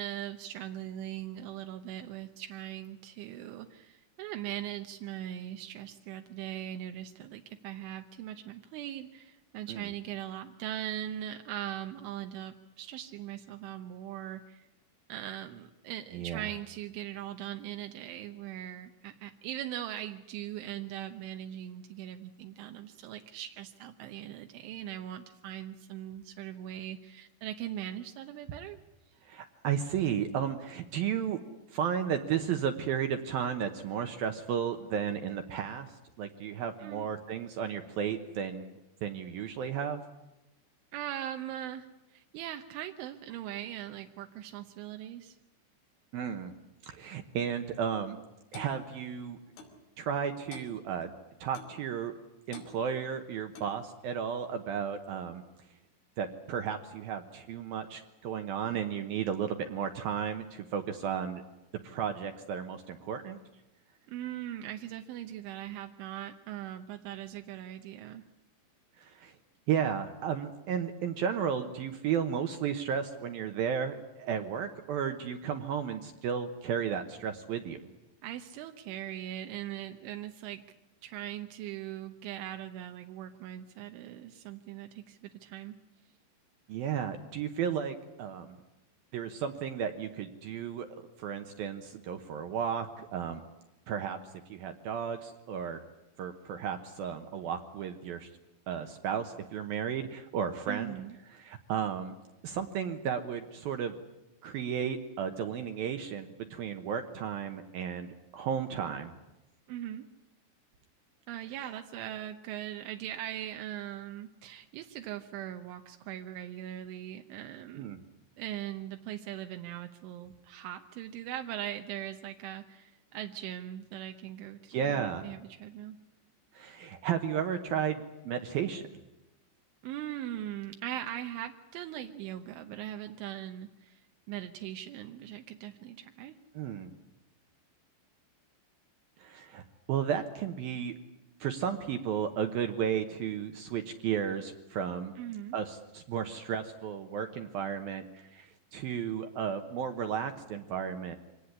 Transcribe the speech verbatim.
of struggling a little bit with trying to kind of manage my stress throughout the day. I noticed that like if I have too much on my plate, I'm trying Mm. to get a lot done. Um, I'll end up stressing myself out more, um, and, and Yeah. trying to get it all done in a day. Where I, I, even though I do end up managing to get everything done, I'm still like stressed out by the end of the day, and I want to find some sort of way that I can manage that a bit better. I see. Um, do you find that this is a period of time that's more stressful than in the past? Like, do you have more things on your plate than than you usually have? Um, uh, yeah, kind of in a way, and like work responsibilities. Mm. And, um, have you tried to, uh, talk to your employer, your boss at all about, um, that perhaps you have too much going on and you need a little bit more time to focus on the projects that are most important? Mm, I could definitely do that. I have not, um, but that is a good idea. Yeah, um, and in general, do you feel mostly stressed when you're there at work, or do you come home and still carry that stress with you? I still carry it, and it and it's like trying to get out of that like work mindset is something that takes a bit of time. Yeah. Do you feel like um, there is something that you could do, uh, for instance, go for a walk, um, perhaps if you had dogs, or for perhaps um, a walk with your s- uh, spouse if you're married, or a friend? Hmm. Um, something that would sort of create a delineation between work time and home time. Hmm. Uh, yeah, that's a good idea. I um used to go for walks quite regularly. Um, Hmm. and the place I live in now, it's a little hot to do that, but I there is like a a gym that I can go to. Yeah. They have a treadmill. Have you ever tried meditation? Mm, I I have done like yoga, but I haven't done meditation, which I could definitely try. Hmm. Well, that can be, for some people, a good way to switch gears from a Hmm. s- more stressful work environment to a more relaxed environment.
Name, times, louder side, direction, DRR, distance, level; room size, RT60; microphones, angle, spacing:
voice 1, 0.0-14.7 15.1-28.8 36.8-37.1 40.9-45.4 64.1-68.2 78.2-80.6 81.0-85.7 100.7-101.2 109.7-110.1 111.3-117.9 118.4-126.0 129.8-136.3 145.2-145.6, right 12 dB, 85° right, 6 dB, 3.4 m, -40 dB
voice 2, 16.1-16.4 29.3-31.4 31.7-38.8 39.0-40.0 46.1-46.5 46.9-48.2 48.5-49.4 50.0-51.1 51.4-52.1 52.5-55.4 56.2-61.4 61.8-63.4 69.0-69.3 69.7-77.8 86.7-88.6 89.1-90.9 91.2-93.4 93.9-94.2 94.5-95.8 96.2-98.3 98.7-100.9 101.3-102.2 102.4-103.9 104.4-108.1 108.3-109.1 117.7-118.0 124.7-125.2 126.5-128.8 136.5-136.9 139.2-140.9 141.4-145.1 145.5-151.2, right 8 dB, 70° right, 8 dB, 2.4 m, -33 dB
Clock, 48.5-48.8 49.6-49.8 50.5-50.8 51.6-51.8 52.5-52.7 53.5-53.8, left 4 dB, 80° left, 5.3 m, -48 dB
25.5 x 18.5 x 9.9 m, 1.0 s
omnidirectional pair, 5.4 m